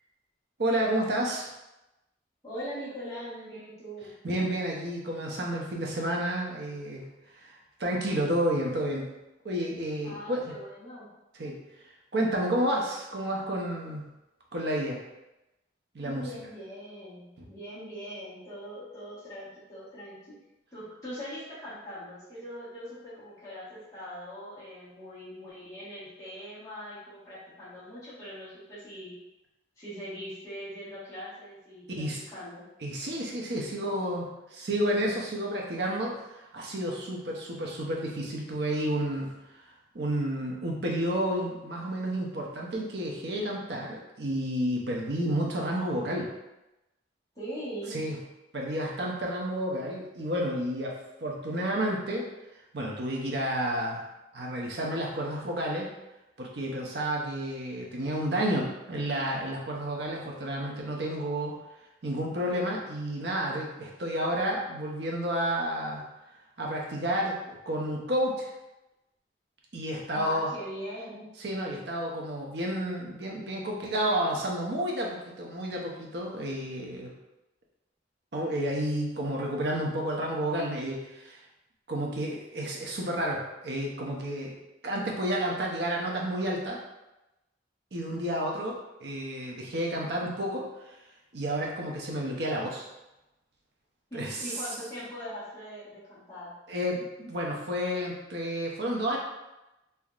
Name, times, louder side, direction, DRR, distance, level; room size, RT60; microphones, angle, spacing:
voice 1, 0.6-1.5 4.2-9.1 9.4-10.5 11.4-14.0 14.5-15.0 15.9-16.3 17.4-17.5 32.0-32.2 32.8-39.6 39.9-46.3 47.9-48.2 48.5-52.3 52.7-54.0 54.3-55.9 56.4-61.6 62.0-66.0 66.6-68.5 69.7-70.5 71.4-77.2 78.3-81.4 81.9-84.6 84.8-86.8 87.9-88.8 89.0-91.0 91.3-92.9 94.1-94.6 96.7-99.2, right 1 dB, 65° right, -2 dB, 0.7 m, -31 dB
voice 2, 2.4-4.1 10.0-11.1 16.0-20.4 20.7-29.2 29.8-32.0 32.3-32.6 47.4-48.0 70.1-71.3 94.1-96.5, equal, 20° left, -11 dB, 1.4 m, -41 dB
3.4 x 2.8 x 2.4 m, 0.96 s
head